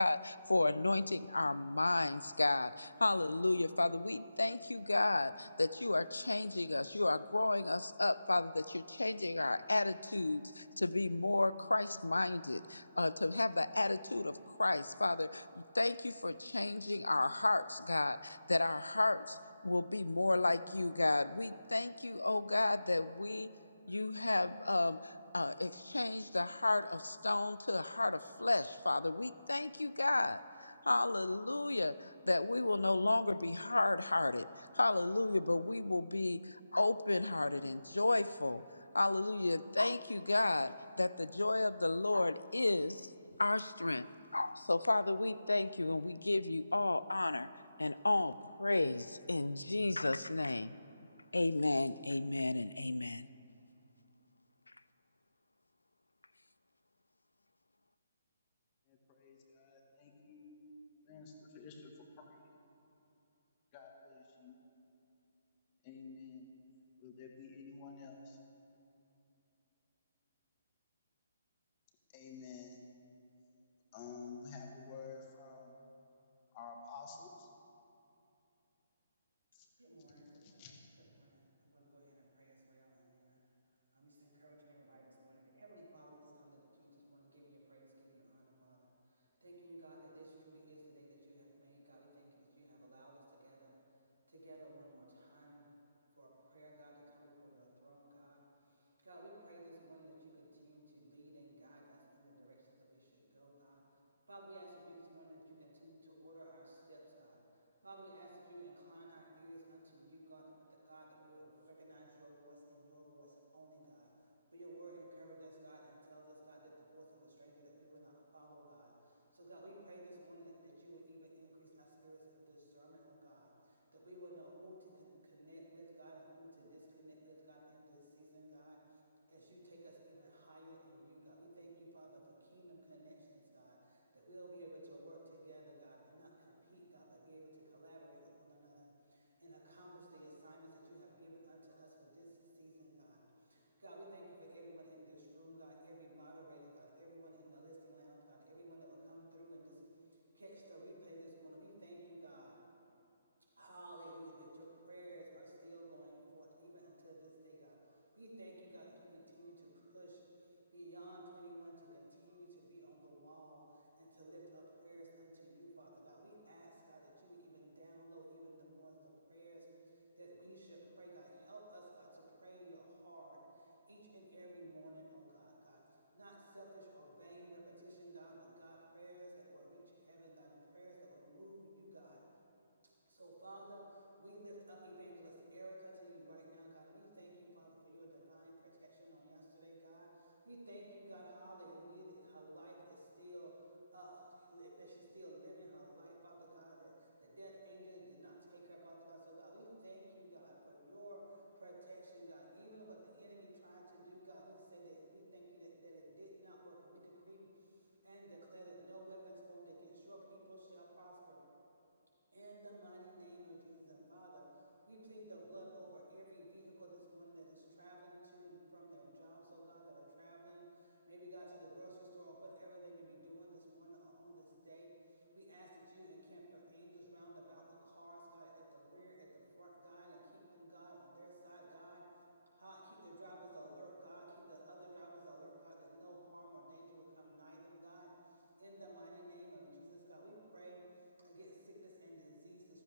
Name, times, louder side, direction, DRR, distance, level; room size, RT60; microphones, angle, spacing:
voice 1, 0.0-19.4 19.6-23.5 23.9-38.6 38.9-43.1 43.4-44.1 44.3-47.5 47.8-50.7 51.3-53.2, left 2 dB, 80° left, 17 dB, 0.3 m, -32 dB
voice 2, 58.9-60.6 61.0-62.4 63.7-64.5 65.8-66.5 67.0-68.4 72.1-72.8 73.9-75.7 76.5-77.5 79.5-79.7 80.4-80.8, left 5 dB, 30° left, 2 dB, 1.6 m, -51 dB
voice 3, 79.8-83.4 83.9-88.9 89.4-93.7 94.3-95.7 96.2-98.4 99.0-103.8 104.3-107.4 107.8-114.1 114.5-128.8 129.3-142.3 142.6-143.2 143.5-149.8 150.3-152.6 153.6-157.8 158.1-160.2 160.7-169.7 170.2-175.8 176.1-182.2 183.1-196.9 197.2-207.5 208.0-211.4 212.3-232.0 232.6-238.1 238.6-240.8 241.2-242.8, right 1 dB, 75° right, -4 dB, 3.4 m, -55 dB
14.5 x 14.0 x 3.5 m, 2.8 s
figure-of-eight pair, 130°, 0 cm